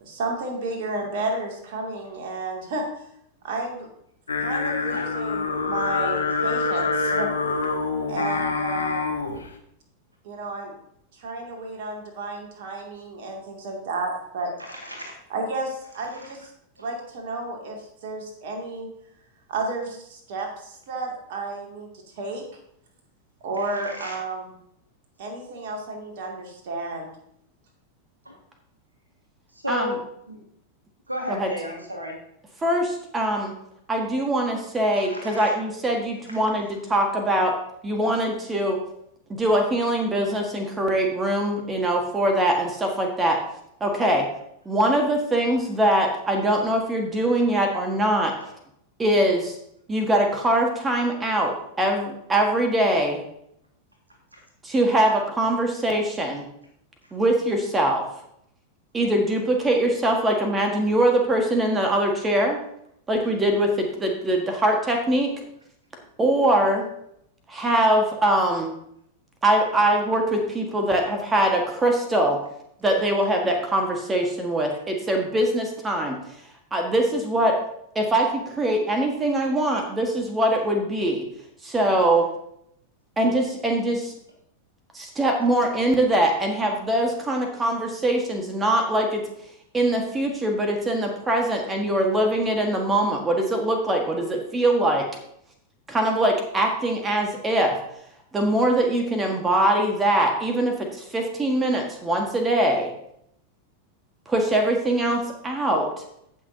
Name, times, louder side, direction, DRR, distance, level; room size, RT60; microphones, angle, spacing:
voice 1, 0.0-2.9 3.4-3.9 4.4-7.3 8.1-9.0 10.2-10.7 11.1-14.5 15.3-16.4 16.8-18.9 19.5-21.9 22.2-22.4 23.4-24.5 25.2-27.1, right 2 dB, 50° right, 1 dB, 2.4 m, -32 dB
Singing, 4.3-9.4, left 4 dB, 75° left, 1.2 m, -25 dB
voice 2, 14.6-15.2 16.1-16.3 16.8-16.9 23.6-24.2 28.3-28.4 29.6-30.4 31.1-32.2 34.9-35.6 36.3-36.4 54.3-54.4 91.6-91.7, left 1 dB, 80° right, 2 dB, 1.8 m, -34 dB
voice 3, 32.6-33.5 33.9-37.5 37.8-38.8 39.3-43.4 43.8-44.2 44.6-48.3 49.0-49.6 49.9-53.2 54.6-56.5 57.1-58.0 58.9-62.6 63.1-65.3 66.2-66.9 67.5-68.7 69.4-72.4 72.8-76.2 76.7-77.6 77.9-81.2 81.6-82.3 83.2-84.1 84.9-89.2 89.7-95.1 95.9-97.8 98.3-102.9 104.3-105.9, right 1 dB, 15° right, 2 dB, 1.5 m, -22 dB
16.5 x 6.2 x 2.7 m, 0.74 s
figure-of-eight pair, 90°, 0 cm